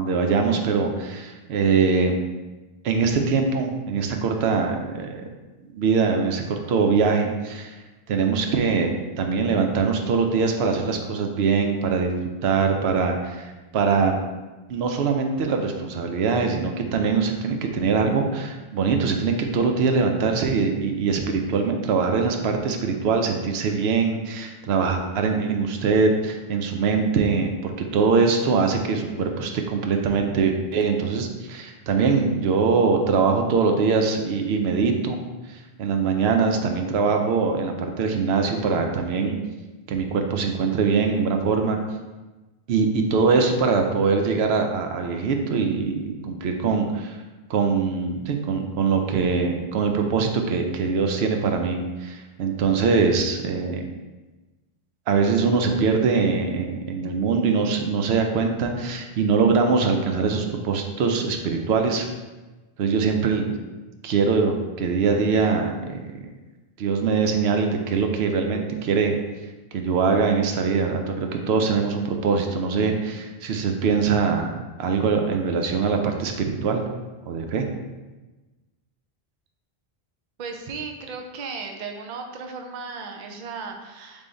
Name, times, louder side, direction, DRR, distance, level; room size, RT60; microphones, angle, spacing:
voice 1, 0.0-2.2 2.8-5.2 5.7-7.7 8.1-12.1 12.4-14.2 14.7-35.2 35.5-39.4 39.9-41.8 42.7-47.2 47.5-53.9 55.1-62.1 62.8-63.5 64.0-66.1 66.8-69.2 69.7-76.9 77.3-77.7, right 5 dB, 85° right, 4 dB, 0.8 m, -22 dB
voice 2, 80.4-84.3, right 4 dB, 55° right, 4 dB, 0.6 m, -35 dB
3.6 x 3.4 x 3.8 m, 1.2 s
omnidirectional pair, 1.0 m